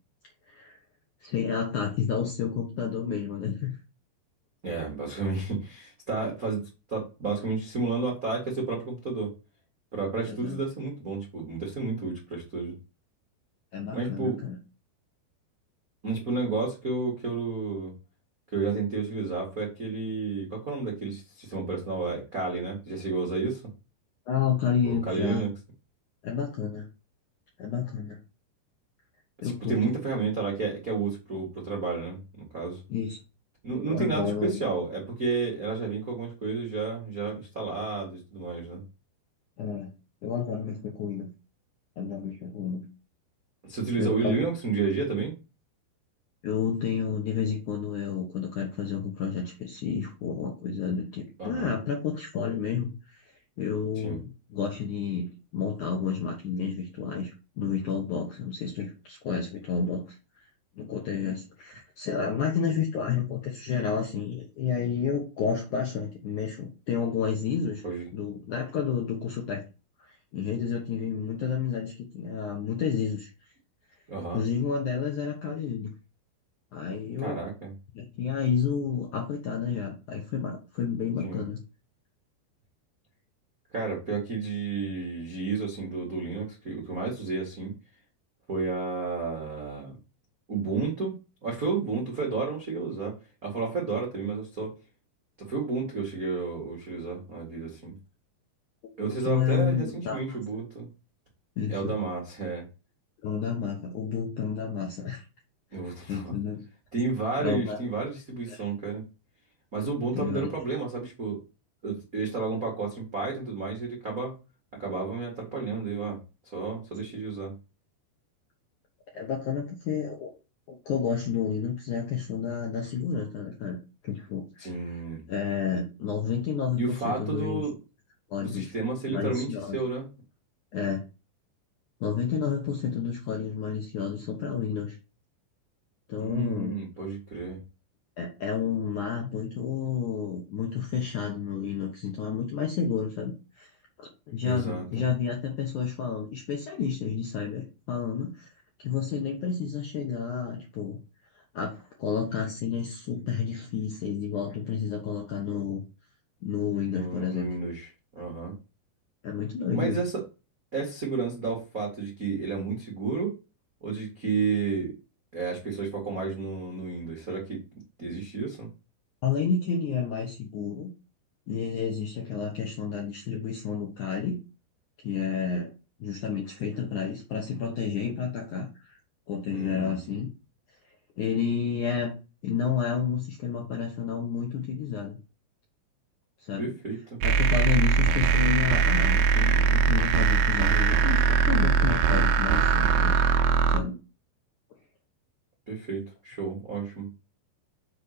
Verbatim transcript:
Sim, ah, tá, que dá o seu computador mesmo, né? É, basicamente, você está faz, tá basicamente simulando o ataque ao seu próprio computador. Para estudos Exato. deve ser muito bom, tipo, deve ser muito útil para estudo. É Mas, bacana, tipo, cara. um tipo, um negócio que eu, que eu, que eu já tentei utilizar foi aquele. Qual que é o nome daquele sistema operacional? É Kali, né? Já chegou a usar isso? Ah, o O Kali Kali já. Linux? É bacana. É bacana. Eu Tipo, tem muita curto ferramenta lá que é, que é útil pro, pro trabalho, né? No caso. isso. Não, não tem nada de Agora, especial, é porque ela já vem com algumas coisas já, já instaladas e tudo mais, né? é, eu adoro mexer com Linux. Adoro mexer com Linux. Você utiliza o Eu, tá- Linux no dia a dia também? eu tenho, de vez em quando, eu, quando eu quero fazer algum projeto específico, ou alguma coisa do tipo, ah, Aham, para portfólio mesmo, eu sim. gosto de montar algumas maquininhas virtuais no VirtualBox. Eu não sei se tu, tu conhece o VirtualBox, no contexto, sei lá, máquinas virtuais no contexto geral, assim, e aí eu gosto bastante. Mexo, tenho algumas I S Os, Hoje. do, na época do, do curso técnico, em redes eu tive muitas amizades que tinha muitas I S Os, Aham. inclusive uma delas era Kali Linux. Aí eu Caraca, já tinha a I S O aplicada já, aí foi, ba- foi bem bacana. sim. Cara, pior que de, de I S O, assim, do, do Linux, que, o que eu mais usei, assim, foi a Ubuntu. Acho que foi o Ubuntu, Fedora eu não cheguei a usar. Ela falou Fedora também, mas eu só, só foi o Ubuntu que eu cheguei a utilizar na vida, assim. Eu Ubuntu utilizava é até o da recentemente o massa, Ubuntu. É o isso, da massa, é. é o da massa, o botão da massa. Eu vou falar. Entendeu? Tem É o vários, tem da- várias distribuições, cara. Mas o Ubuntu tá tem me dando vários. problema, sabe? Tipo, eu, eu instalava um pacote em Python e tudo mais, e ele acaba, acabava me atrapalhando. Daí, ah, só, só deixei de usar. É bacana porque o, o que eu gosto do Linux é a questão da, da segurança, né, cara? Que, tipo, Sim. é, noventa e nove E o por cento fato dos do, do códigos sistema ser literalmente seu, maliciosos, né? é, noventa e nove por cento dos códigos maliciosos são para Windows. Então, Hum, pode crer. é, é um mar muito, muito fechado no Linux, então é muito mais seguro, sabe? Já, já Exato. vi até pessoas falando, especialistas de cyber, falando que você nem precisa chegar, tipo, a colocar senhas super difíceis, igual tu precisa colocar no, no Windows, por No, no exemplo. Windows. Aham. É muito doido Mas isso. essa, essa segurança dá o fato de que ele é muito seguro ou de que é, as pessoas focam mais no, no Windows? Será que existe isso? Além de que ele é mais seguro, e existe aquela questão da distribuição do Kali, que é justamente feita para isso, para se proteger e para atacar, contexto geral Hum, assim. Ele é, ele não é um sistema operacional muito utilizado, sabe? perfeito. É por causa disso as pessoas ah, não tem, não tem muita gente usando ele, mas tá tudo com códigos maliciosos, sabe? Perfeito. Show. Ótimo.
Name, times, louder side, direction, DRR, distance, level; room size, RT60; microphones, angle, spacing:
voice 1, 1.2-3.7 10.3-10.6 13.7-14.6 24.3-25.4 26.2-26.9 27.6-28.2 29.4-29.9 32.9-33.2 33.9-34.6 39.6-39.9 40.2-41.3 42.0-42.8 44.0-44.4 46.4-53.3 53.6-60.1 60.8-67.8 68.1-69.6 70.1-73.3 74.3-75.9 76.7-77.5 77.9-81.6 99.1-100.4 101.6-101.9 103.2-105.2 106.1-106.6 107.4-107.8 108.5-108.6 110.1-110.5 119.1-120.3 120.7-123.8 124.0-125.0 125.3-127.6 128.3-128.7 129.1-129.8 130.7-131.0 132.0-135.0 136.1-136.8 138.2-143.7 144.0-148.5 148.8-151.0 151.3-155.8 156.4-157.5 159.2-160.0 169.2-170.9 171.5-174.4 175.0-175.7 176.0-179.0 179.3-180.3 181.2-182.1 182.4-185.2 186.4-186.7 187.2-193.2 193.7-194.0, left 7 dB, 75° left, 1 dB, 1.8 m, -30 dB
voice 2, 4.6-6.6 6.9-9.3 9.9-12.7 13.9-14.4 16.0-17.9 18.5-23.6 24.8-25.5 29.4-32.2 32.5-32.8 33.6-38.8 43.6-45.3 51.4-51.7 54.0-54.2 67.8-68.0 74.1-74.4 77.2-77.7 81.2-81.4 83.7-87.7 88.5-90.0 90.5-91.2 91.4-94.7 95.4-97.9 99.0-100.9 101.7-102.7 105.7-106.3 106.9-109.0 109.7-111.4 111.8-114.3 114.8-116.2 116.4-117.5 124.6-125.2 126.8-127.7 128.4-130.1 136.2-137.6 144.4-145.0 156.9-157.9 158.1-158.5 159.7-160.1 160.7-163.4 163.8-164.9 165.3-167.6 168.0-168.7 179.5-180.0 186.6-187.2 195.7-197.1, right 4 dB, 60° right, -2 dB, 0.8 m, -31 dB
sound 1, 187.2-193.8, right 6 dB, 80° right, 2.3 m, -21 dB
6.8 x 4.2 x 6.6 m, 0.30 s
omnidirectional pair, 5.3 m